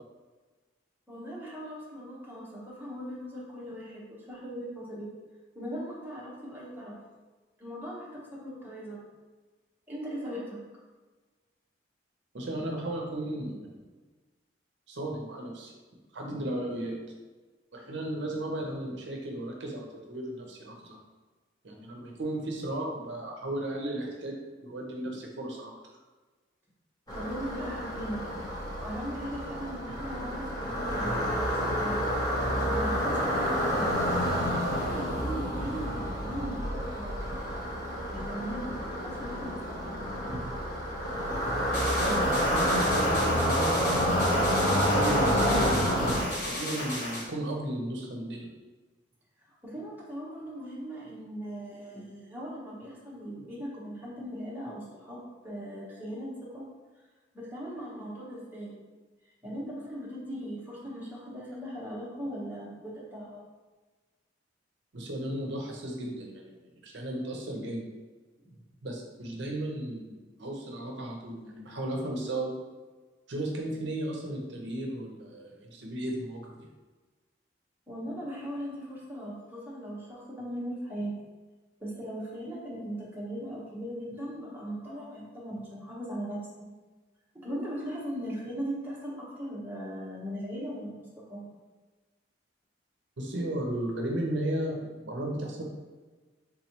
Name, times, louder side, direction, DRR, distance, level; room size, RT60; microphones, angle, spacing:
voice 1, 1.1-5.1 5.5-7.0 7.6-9.1 9.9-10.6 27.1-28.2 28.8-32.0 32.5-33.9 34.7-37.8 38.1-40.2 49.5-56.7 57.3-58.8 59.2-63.4 77.9-81.1 81.8-86.7 87.3-91.5, equal, 10° right, -7 dB, 0.9 m, -39 dB
voice 2, 12.3-13.7 14.9-15.7 16.1-17.0 17.7-21.0 21.6-24.3 24.6-25.7 42.0-46.1 46.4-48.5 64.9-66.5 66.8-67.9 68.8-72.5 73.3-76.7 93.2-95.7, right 1 dB, 65° right, 0 dB, 0.6 m, -35 dB
sound 1, 27.1-46.2, equal, 20° left, 0.9 m, -29 dB
sound 2, 41.7-47.3, left 1 dB, 55° left, 1.0 m, -35 dB
3.7 x 3.0 x 2.9 m, 1.3 s
head